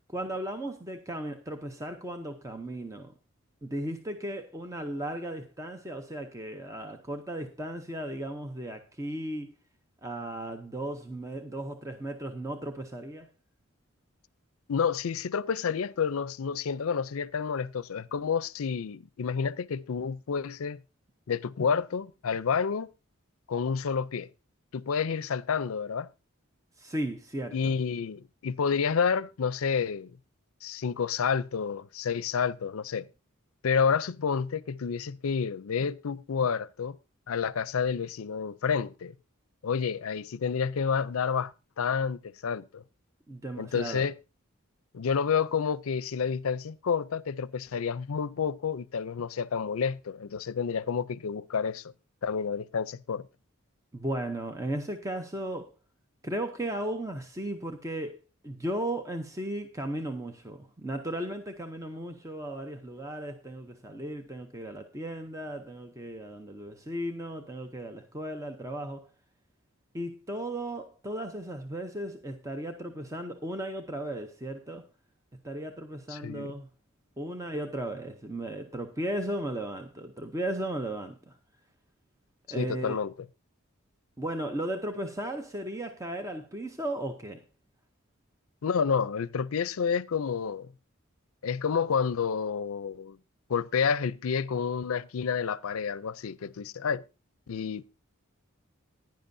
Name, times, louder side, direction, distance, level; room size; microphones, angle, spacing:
voice 1, 0.1-3.1 3.6-9.5 10.0-13.3 26.8-27.8 43.3-44.1 53.9-55.7 56.2-58.2 58.4-69.0 69.9-74.9 75.4-76.7 77.2-81.4 82.5-83.0 84.2-87.4, right 1 dB, 15° right, 0.6 m, -36 dB
voice 2, 14.7-20.8 21.3-22.9 23.5-24.3 24.7-26.1 27.5-30.2 30.6-33.1 33.6-37.0 37.3-39.1 39.6-42.8 43.6-44.1 44.9-51.9 52.2-53.2 76.1-76.5 82.6-83.1 88.6-90.7 91.4-93.2 93.5-97.0 97.5-97.8, left 6 dB, 75° left, 0.5 m, -29 dB
16.0 x 10.5 x 2.6 m
head